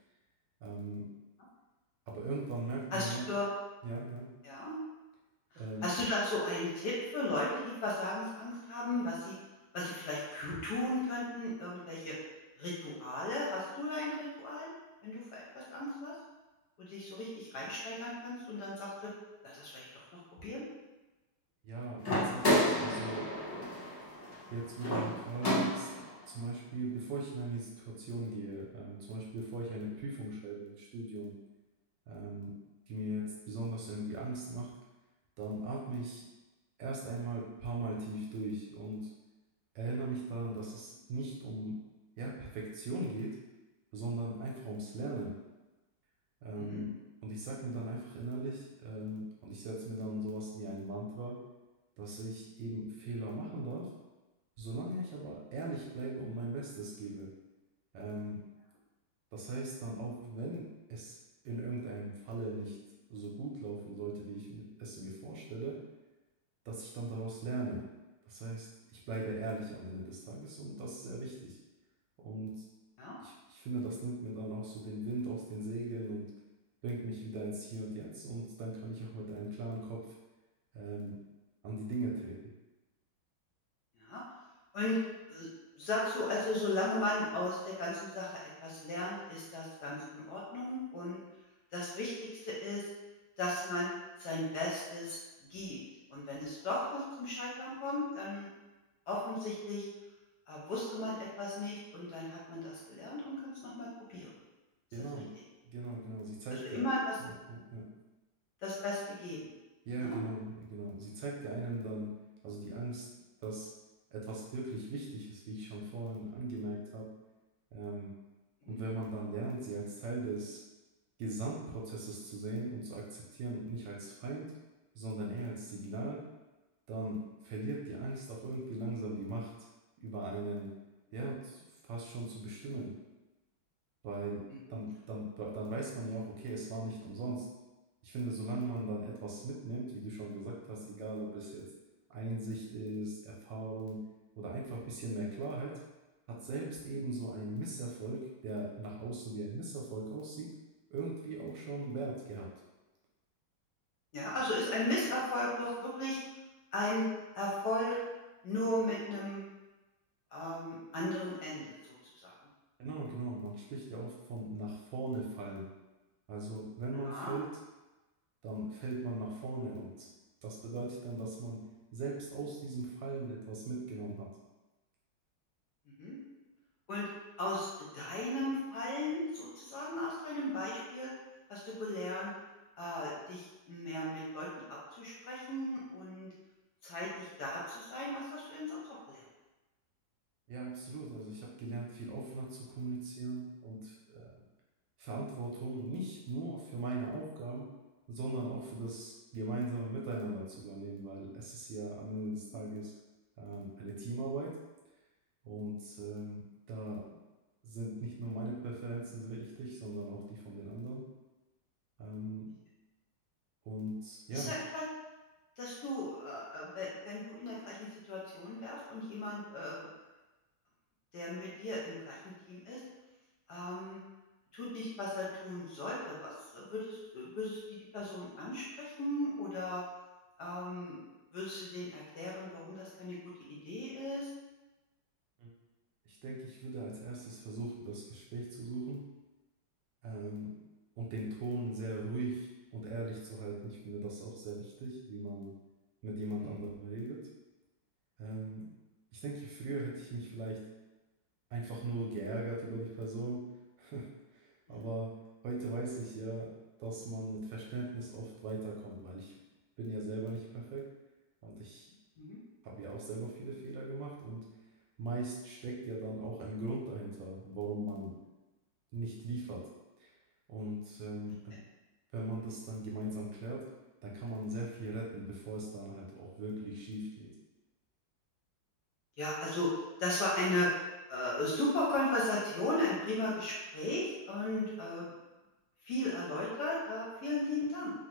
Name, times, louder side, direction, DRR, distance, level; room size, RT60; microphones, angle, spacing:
voice 1, 0.6-1.1 2.1-3.3 3.8-4.3 5.5-5.8 21.6-23.3 24.5-25.9 26.3-31.3 32.1-32.5 32.9-34.8 35.4-36.3 36.8-39.1 39.7-41.8 42.2-43.4 43.9-45.4 46.4-46.9 47.2-51.4 52.0-53.9 54.6-57.3 57.9-58.4 59.3-61.2 61.4-62.8 63.1-65.8 66.7-67.9 68.3-71.6 72.2-72.7 73.2-76.3 76.8-80.1 80.7-81.2 81.6-82.4 104.9-105.3 105.7-106.8 107.2-107.9 109.9-112.2 112.4-113.1 113.4-113.7 114.1-117.1 117.7-118.1 118.7-120.6 121.2-124.5 124.9-126.2 126.9-129.5 130.0-130.7 131.1-133.0 134.0-137.5 138.0-141.6 142.1-144.0 144.4-145.8 146.3-150.5 150.9-152.5 162.8-165.7 166.3-167.5 168.4-170.1 170.4-174.3 190.5-194.3 195.0-197.7 198.1-202.9 203.4-204.6 205.4-207.2 207.6-211.0 212.0-212.5 213.7-214.6 235.4-235.5 236.1-239.0 240.0-240.6 241.0-245.5 246.0-247.3 248.2-248.7 249.1-250.7 251.5-253.5 253.8-256.5 256.8-259.3 259.8-260.9 261.4-261.9 262.6-264.5 265.0-268.2 268.9-269.7 270.0-270.1 270.5-271.6 272.1-273.7 274.0-277.3, right 2 dB, 70° right, -3 dB, 1.2 m, -39 dB
voice 2, 2.9-3.4 4.4-4.8 5.5-9.3 9.7-12.1 12.6-14.7 15.0-16.1 16.8-19.1 19.4-20.0 20.4-20.6 46.6-46.8 73.0-73.1 84.0-84.2 84.7-85.0 85.3-85.5 85.8-91.2 91.7-92.9 93.4-93.9 94.2-95.2 95.5-95.8 96.1-98.5 99.1-99.9 100.5-104.3 106.6-107.2 108.6-109.5 110.0-110.2 118.6-118.8 154.1-156.2 156.7-157.1 157.3-158.0 158.4-159.4 160.3-161.7 162.2-162.3 167.0-167.4 176.0-176.2 176.9-177.1 177.4-181.1 181.5-182.3 182.8-184.6 185.0-186.3 186.8-189.2 214.3-214.8 215.6-219.9 221.1-222.2 222.5-222.8 223.5-224.0 224.5-229.8 230.4-231.0 231.3-234.3 246.4-246.6 254.7-254.8 262.2-262.4 279.2-279.7 280.0-280.7 281.1-285.1 285.8-287.9, left 1 dB, 70° left, -4 dB, 1.1 m, -36 dB
sound 1, 22.0-26.1, equal, 40° left, 0.9 m, -31 dB
3.1 x 2.4 x 3.0 m, 1.1 s
omnidirectional pair, 2.2 m